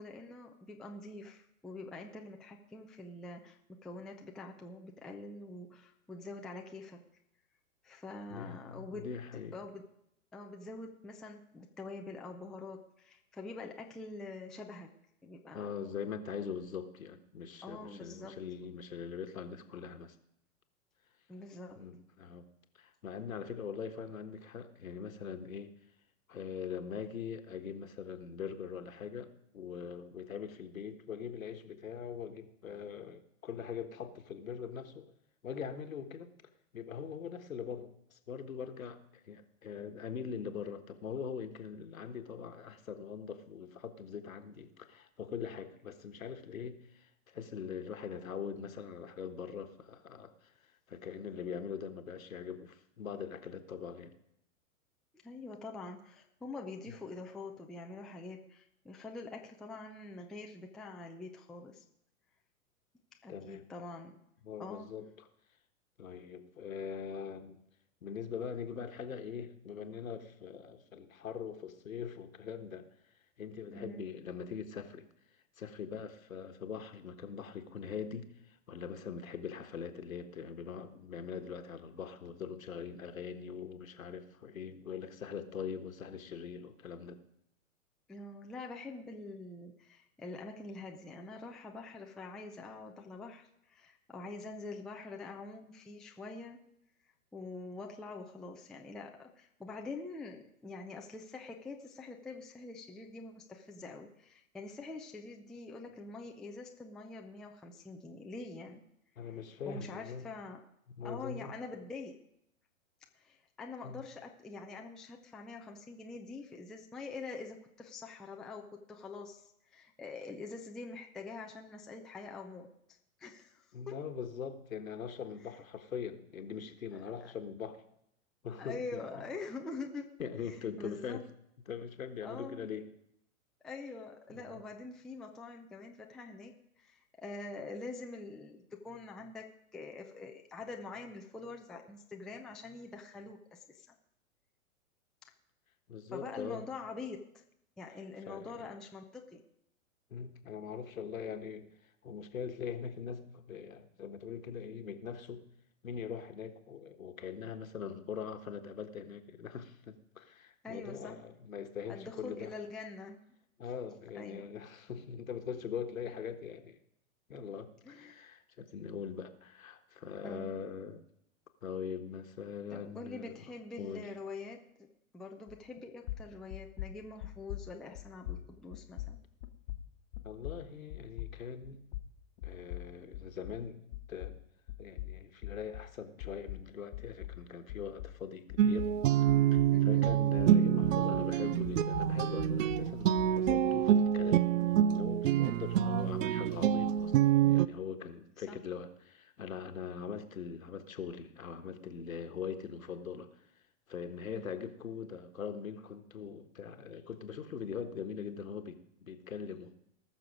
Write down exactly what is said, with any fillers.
لإنه بيبقى نضيف، وبيبقى أنت اللي متحكم في المكونات بتاعته، بتقلل و... وتزود على كيفك. ف دي دي وبت... حقيقة. أو بت... أو بتزود مثلا بالتوابل أو بهارات، فبيبقى الأكل شبهك بيبقى. اه، زي ما انت عايزه بالظبط، يعني مش اه مش مش بالظبط. ال- مش اللي بيطلع الناس كلها مثلا. بالظبط. مم، اه. مع ان على فكرة والله فعلا عندك حق، يعني مثلا ايه، آه لما اجي اجيب مثلا برجر ولا حاجة و- ويتعمل في البيت، واجيب العيش بتاعه، واجيب آه كل حاجة بتحط في البرجر نفسه، واجي اعمله وكده، بيبقى هو هو نفس اللي بره، بس برضه برجع يعني آه، اميل للي بره. طب ما هو هو يمكن اللي عندي طبعا احسن وانضف، ويتحط في زيت عندي وكل حاجة، بس مش عارف ليه تحس ان الواحد اتعود مثلا على حاجات بره، ف... فكأن اللي بيعمله ده ما بقاش يعجبه في بعض الاكلات طبعا يعني. أيوة طبعا. هما بيضيفوا إضافات وبيعملوا حاجات بيخلوا الأكل طبعا غير بتاع البيت خالص. أكيد تمام. طبعا. هو اه. بالظبط. طيب آه بالنسبة بقى، نيجي بقى لحاجة ايه، بما اننا في في الحر وفي الصيف والكلام ده، انت مم. بتحبي لما تيجي تسافري، تسافري بقى في في بحر، مكان بحر يكون هادي، ولا مثلا بتحبي الحفلات اللي هي بتعملوها بيعملها دلوقتي على البحر، ويفضلوا مشغلين اغاني ومش عارف ايه، ويقول لك الساحل الطيب والساحل الشرير والكلام ده؟ اه لا، بحب ال... الأماكن الهادية. أنا رايحة بحر فعايزة أقعد على بحر، أو عايزة أنزل البحر ده أعوم فيه شوية واطلع وخلاص يعني. لا وبعدين يعني اصل الساحل، حكايه الساحل الطيب والساحل الشرير دي مستفزه قوي. يعني الساحل الشرير دي يقولك المية، ازازه المية ب مية وخمسين جنيه ليه يعني؟ انا مش ومش فاهم عارفه. والله. اه يعني انا بتضايق. انا ما اقدرش أت... يعني انا مش هدفع مية وخمسين جنيه دي في ازازه مية الا اذا كنت في صحراء بقى وكنت خلاص، آه، الازازه دي محتاجاها عشان مساله حياه او موت. اه بالظبط، يعني انا اشرب من البحر حرفيا، يعني دي مش شتيمه، انا هروح اشرب من البحر. ايوه ايوه. يعني انتوا انتوا فاهم، بالظبط. انت مش فاهم بيعملوا كده اه ليه. ايوه. لا مم. وبعدين في مطاعم كمان فاتحه هناك، آه لازم ال... تكون عندك آه ف- آه، عدد معين من الفولورز على انستجرام عشان يدخلوك اساسا. فبقى بالظبط اه. الموضوع عبيط، يعني ال- ف الموضوع بقى مش منطقي. مم. انا ما اعرفش والله يعني. هو المشكله تلاقي هناك الناس ب- زي ما تقولي كده ايه، بيتنافسوا مين يروح هناك، و... وكانها مثلا قرعه، فانا اتقابلت هناك. ايوه صح. الموضوع ما يستاهلش كل الدخول الى ده. الجنه. اه ايوه. يعني انت بتخش جوه تلاقي حاجات يعني، يلا مش عايزين نقول بقى. ف اه طيب طب قولي، مثلا بتحبي قول. الروايات؟ برضو بتحبي ايه اكتر، روايات نجيب محفوظ ولا احسان عبد القدوس مثلا؟ والله يعني كان آه زمان ده، يعني في القراية أحسن شوية من دلوقتي، عشان كان كان في وقت فاضي كتير. فكان مهم. نجيب محفوظ أنا بحبه جدا، أنا بحب أصلا أساسا بساطته في الكلام، إن هو مش مقدر إن هو عمل حاجة عظيمة أصلا. يعني هو كان فاكر صح. لو أنا أنا عملت ال... عملت شغلي، أو عملت ال- هوايتي المفضلة، فإن هي تعجبكم ده كرم منكم انتوا بتاع. كنت بشوف له فيديوهات جميلة جدا وهو بي... بيتكلم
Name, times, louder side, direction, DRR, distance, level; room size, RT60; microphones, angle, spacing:
voice 1, 0.0-7.0 7.8-9.1 9.3-9.9 10.3-14.9 15.2-15.7 17.6-18.4 21.3-21.8 55.2-61.8 63.2-64.2 64.6-64.9 73.7-74.1 88.1-96.6 97.3-108.8 109.2-109.4 109.7-110.6 111.0-112.2 113.1-122.7 123.2-124.0 126.9-127.3 128.6-130.1 130.4-131.2 132.2-132.7 133.6-143.9 146.1-147.4 147.8-149.4 160.6-161.2 161.9-163.2 164.2-164.5 167.8-168.2 170.2-170.6 172.7-174.6 175.1-179.2 189.7-190.1 198.5-198.6 204.3-204.5, left 3 dB, ahead, 1 dB, 0.4 m, -45 dB
voice 2, 8.3-9.6 15.5-20.1 21.8-22.5 22.8-25.7 26.3-35.1 35.4-36.3 36.7-50.5 50.9-54.1 56.9-57.0 63.3-63.6 64.4-65.3 66.0-67.6 68.0-72.9 73.4-75.1 75.6-87.2 109.2-110.3 111.0-111.6 113.8-114.0 123.7-127.8 128.4-129.0 130.2-131.2 131.7-132.9 134.3-134.6 145.9-146.7 148.3-148.7 150.1-151.7 152.0-155.5 155.8-162.5 163.6-166.8 167.3-171.0 171.6-173.4 173.8-174.1 180.2-181.8 182.4-183.8 184.1-184.4 184.8-203.5 203.9-209.8, left 7 dB, 70° left, 7 dB, 1.5 m, -42 dB
sound 1, 175.5-175.8 176.0-183.7 183.9-188.2 188.5-191.3 191.6-193.7, left 13 dB, 45° left, 1.2 m, -43 dB
Guitar, 188.6-197.7, right 10 dB, 65° right, 0.6 m, -27 dB
19.0 x 6.6 x 5.0 m, 0.78 s
figure-of-eight pair, 105°, 42 cm